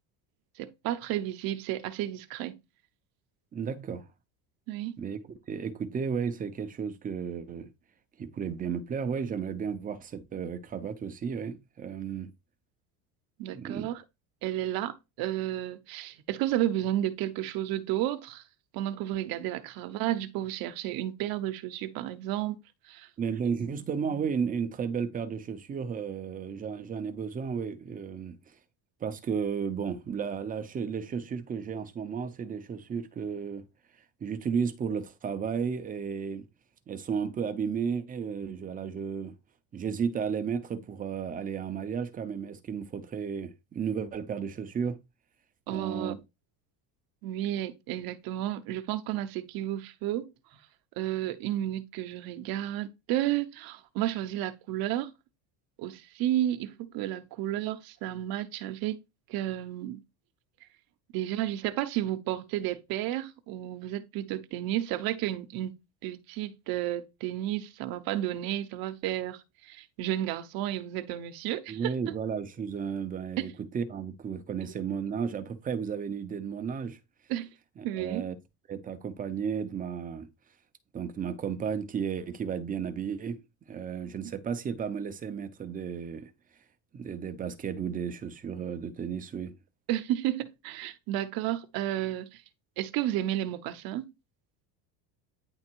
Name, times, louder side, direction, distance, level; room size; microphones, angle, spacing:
voice 1, 0.6-2.6 4.7-5.0 13.4-14.0 14.4-18.4 18.7-22.6 22.9-23.1 23.6-23.8 45.7-46.2 47.2-50.3 51.0-55.1 55.8-59.0 59.3-60.0 61.1-65.7 66.0-72.1 73.4-73.5 77.3-77.5 77.8-78.3 84.2-84.3 89.9-92.4 92.8-94.0, right 13 dB, 55° right, 0.9 m, -32 dB
voice 2, 3.5-4.1 5.0-7.7 8.2-12.3 13.5-13.9 23.2-28.4 29.0-33.6 34.2-36.4 36.9-39.3 39.7-45.0 45.7-46.2 71.7-77.0 77.8-78.4 78.7-80.3 80.9-83.4 83.7-86.3 86.9-89.5, right 6 dB, 20° right, 0.6 m, -33 dB
9.7 x 3.5 x 4.5 m
cardioid pair, 160°, 44 cm